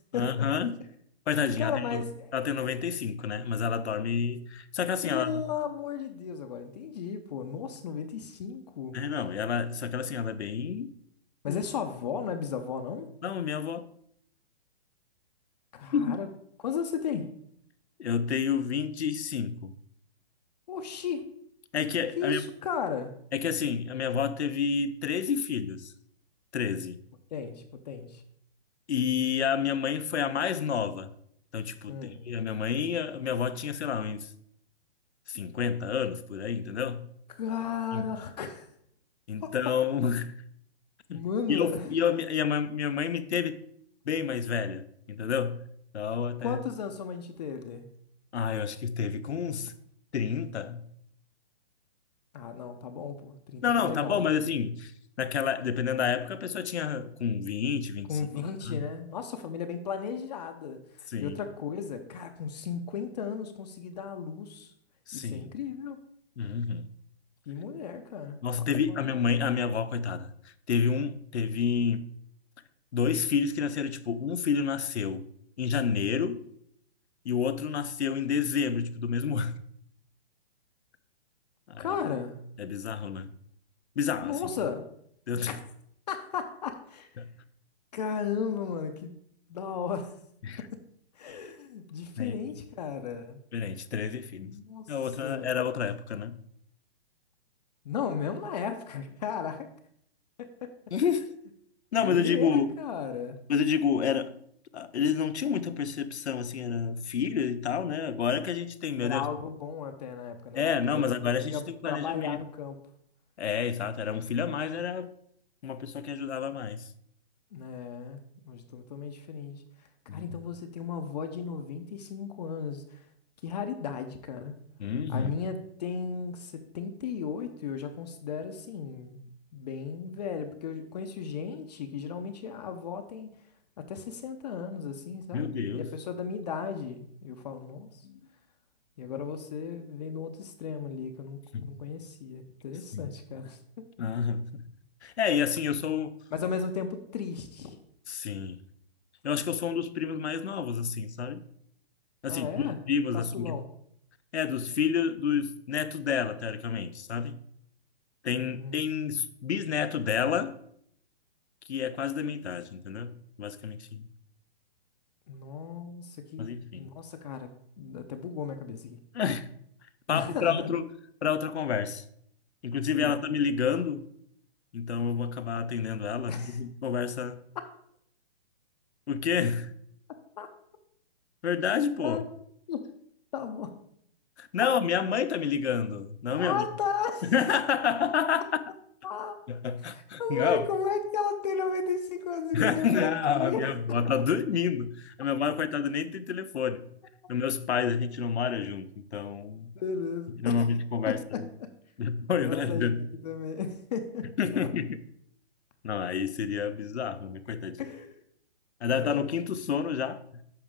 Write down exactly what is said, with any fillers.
Aham. Mas tadinha, ela Cara, tem, mas no- ela tem noventa e cinco, né? Mas ela dorme. Só que assim, ela. pelo amor de Deus, agora entendi, pô. Nossa, noventa e cinco. É, não, ela. Só que ela assim, ela é bem. Mas é sua avó, não é bisavó, não? Não, minha avó. Cara, quantos anos você tem? Eu tenho vinte e cinco. Oxi, É que, que a isso, minha, cara? é que assim, a minha avó teve treze filhos. Treze. Potente, potente. E a minha mãe foi a mais nova. Então, tipo, tem- Hum. a minha mãe, a minha avó tinha, sei lá, uns cinquenta anos por aí, entendeu? Caraca, Então, e, mano, eu, e, eu, e a ma- minha mãe me teve bem mais velha, entendeu? Então, até. quantos anos sua mãe te teve? Ah, eu acho que teve com uns trinta. Ah, não, tá bom, pô. Trinta Não, tá não, tá bom, mas legal. assim, naquela, dependendo da época, a pessoa tinha com vinte, vinte e Com cinco. vinte, né? Nossa, família é bem planejada. E outra Sim, coisa, cara, com cinquenta anos conseguir dar à luz. Isso é sim. incrível. Uhum. Que mulher, cara. Nossa, Nossa, teve a minha mãe, a minha avó, coitada. Teve um, teve dois filhos que nasceram, tipo, um filho nasceu em janeiro e o outro nasceu em dezembro, tipo, do mesmo ano. Aí cara, é bizarro, né? Bizarro, assim. nossa, Eu- caramba, mano, que da hora. É, Diferente, cara. diferente, treze filhos. A outra, Nossa. era outra época, né? Não, mesmo na época, caraca. Não, mas eu E é, digo, cara. mas eu digo, era, eles não tinham muita percepção, assim, era filho e tal, né? Agora que a gente tem, meu Era Deus. algo bom até na época, né? É, não, Porque mas todo agora a mundo gente ia tem trabalhar no planejamento. campo, É, exato, era um filho a mais, era uma pessoa que ajudava mais. né? Hoje é totalmente diferente. Cara, então você tem uma avó de noventa e cinco anos. Que raridade, cara. A Uhum. minha tem setenta e oito e eu já considero assim, bem velha. Porque eu conheço gente que geralmente a avó tem até sessenta anos, assim, Meu sabe? E a Deus. pessoa é da minha idade. Eu falo, nossa. E agora você vem do outro extremo ali, que eu não, não conhecia. Sim. Interessante, cara. Aham. É, e assim, eu sou. Mas ao mesmo tempo triste. Sim. Eu acho que eu sou um dos primos mais novos, assim, sabe? Ah, Assim, dos é? primos, assim. Caçulão. É, dos filhos, dos netos dela, teoricamente, sabe? Tem, Hum. tem bisneto dela, que é quase da minha idade, entendeu? Basicamente. Nossa, Mas que. enfim. Nossa, cara. Até bugou minha cabeça aqui. Papo para outro, para outra conversa. Inclusive, ela tá me ligando, então eu vou acabar atendendo ela. Depois a gente conversa. O quê? Verdade, pô. Ah, tá bom. Não, minha mãe tá me ligando. Não, minha Ah, mãe. tá! Ah, eu falei, Não, como é que ela tem noventa e cinco anos e me liga não, a minha aqui? avó tá dormindo. A minha avó, coitada, nem tem telefone. Os meus pais, a gente não mora junto, então a Beleza. gente normalmente conversa depois da Conversa janta. aqui também. Não, aí seria bizarro, né? Coitadinho. Ela deve estar no quinto sono já.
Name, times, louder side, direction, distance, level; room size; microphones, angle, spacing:
voice 1, 0.1-0.8 1.3-2.0 2.3-5.5 8.9-10.9 11.5-11.6 13.2-13.9 15.9-16.2 18.0-19.7 21.7-22.4 23.3-25.9 26.5-27.0 28.9-31.1 31.5-34.3 35.3-37.1 37.9-38.0 39.3-40.3 41.1-41.2 41.5-43.6 44.1-45.6 45.9-46.6 48.3-49.7 50.1-50.9 53.6-54.9 55.2-58.3 58.7-58.9 61.1-61.4 65.1-65.5 66.4-66.9 68.4-72.1 72.9-75.3 75.6-76.4 77.2-79.5 81.7-82.0 82.6-83.3 84.0-84.4 85.3-85.6 87.2-87.3 90.4-90.6 92.2-92.4 93.5-94.6 94.9-96.4 100.9-101.3 101.9-102.7 103.5-104.4 104.7-109.3 110.5-112.4 113.4-115.1 115.6-116.9 120.1-120.3 124.8-125.3 135.3-135.9 138.0-138.2 141.5-141.7 142.9-143.1 144.0-144.6 145.0-146.1 148.1-148.6 149.2-151.4 152.2-153.6 154.3-157.4 158.2-160.6 161.7-164.1 166.4-166.9 169.1-169.5 170.1-170.8 171.2-172.0 172.6-174.1 174.7-177.4 179.1-179.7 181.4-182.2 184.4-186.6 187.2-188.6 189.5-190.7 192.5-196.9 197.3-199.7 200.4-201.5 202.0-203.1 204.4-205.0 205.8-207.8 208.8-210.2, left 7 dB, 80° left, 0.8 m, -29 dB
voice 2, 1.6-2.3 5.0-9.0 11.4-13.1 15.7-16.3 16.6-17.3 20.7-21.3 22.2-23.1 27.3-28.2 31.9-32.1 37.4-38.7 39.4-39.5 41.1-41.8 46.4-47.9 52.3-54.2 58.1-60.8 61.2-64.7 65.1-66.0 67.5-69.1 81.8-82.4 84.2-84.9 85.5-85.6 86.1-87.1 87.9-89.1 89.5-90.2 91.2-93.4 94.4-94.9 95.2-95.5 97.8-99.7 100.4-100.7 102.0-103.4 109.0-111.1 111.5-112.8 117.5-118.2 118.5-119.6 120.1-123.0 123.4-124.6 125.1-129.2 129.5-133.3 133.8-137.9 139.0-143.6 146.3-147.8 152.3-152.8 153.1-153.7 158.4-158.8 165.3-166.5 166.7-167.5 167.8-169.0 170.1-170.7 173.0-173.2 176.3-176.6 180.4-180.5 182.0-182.3 182.7-182.8 183.3-183.7 186.4-187.3 189.0-189.5 190.2-193.1 193.3-193.6 199.7-200.5 201.1-201.7 202.4-204.2 204.5-204.7 207.8-208.1 208.9-209.3, left 6 dB, 40° left, 0.7 m, -35 dB
8.7 x 6.0 x 3.6 m
hypercardioid pair, 150°, 33 cm